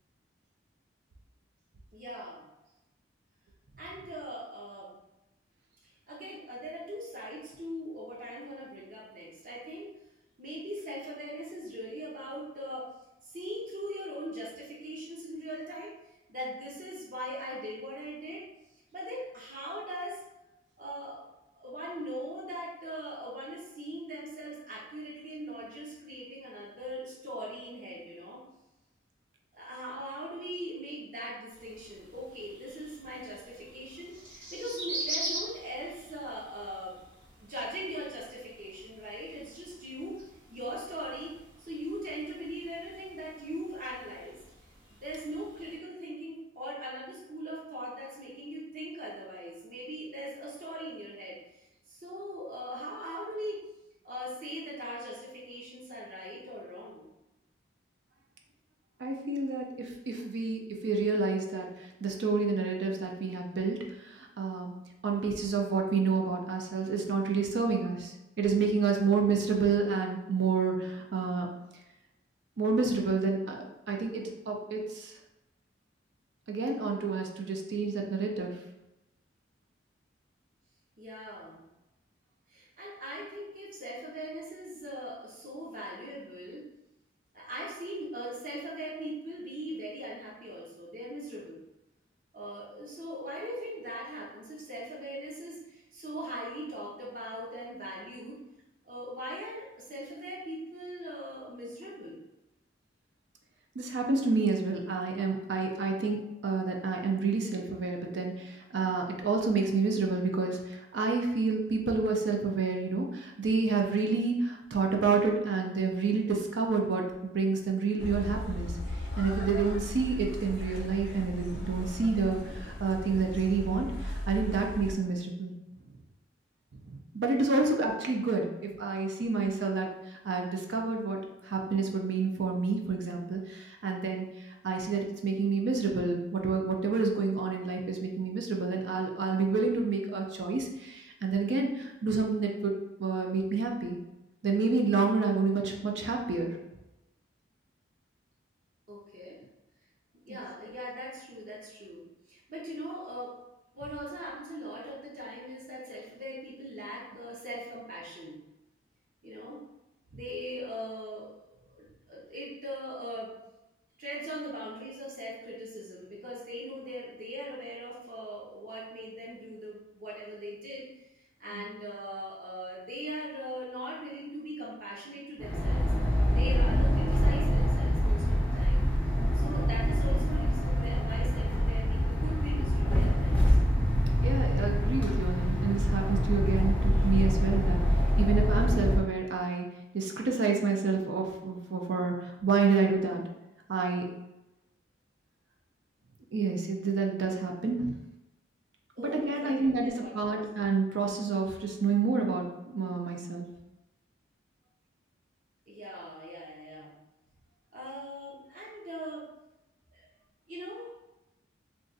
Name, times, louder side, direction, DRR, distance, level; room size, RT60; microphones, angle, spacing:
voice 1, 1.9-2.5 3.8-5.0 6.1-9.9 10.4-12.8 13.3-15.9 16.3-18.4 18.9-20.2 20.8-21.3 21.5-28.4 29.5-37.0 37.4-40.2 40.5-44.4 44.9-53.6 54.0-57.1 81.0-81.7 82.5-86.6 87.3-91.6 92.3-98.4 98.8-102.2 148.9-149.4 150.3-153.3 153.7-158.4 159.2-159.6 160.1-163.3 164.0-178.9 179.3-183.6 198.9-200.4 205.7-206.9 207.7-209.3 209.9-210.1 210.5-211.0, equal, 45° right, -5 dB, 0.8 m, -40 dB
sound 1, 31.5-45.8, right 1 dB, 85° right, 1.1 m, -44 dB
voice 2, 59.0-61.7 62.0-63.8 64.1-64.7 65.0-71.5 72.6-75.1 76.5-78.5 103.8-118.7 119.2-125.5 126.9-131.2 131.4-142.7 143.0-144.0 144.4-146.6 150.3-150.4 171.5-171.6 184.2-187.8 188.2-189.7 189.9-193.2 193.7-194.1 196.3-197.9 199.0-203.5, right 4 dB, 70° right, 2 dB, 0.5 m, -29 dB
sound 2, 118.0-124.9, left 1 dB, 70° left, 0.6 m, -37 dB
sound 3, 175.4-189.0, equal, 10° left, 0.4 m, -25 dB
2.4 x 2.4 x 3.9 m, 0.94 s
head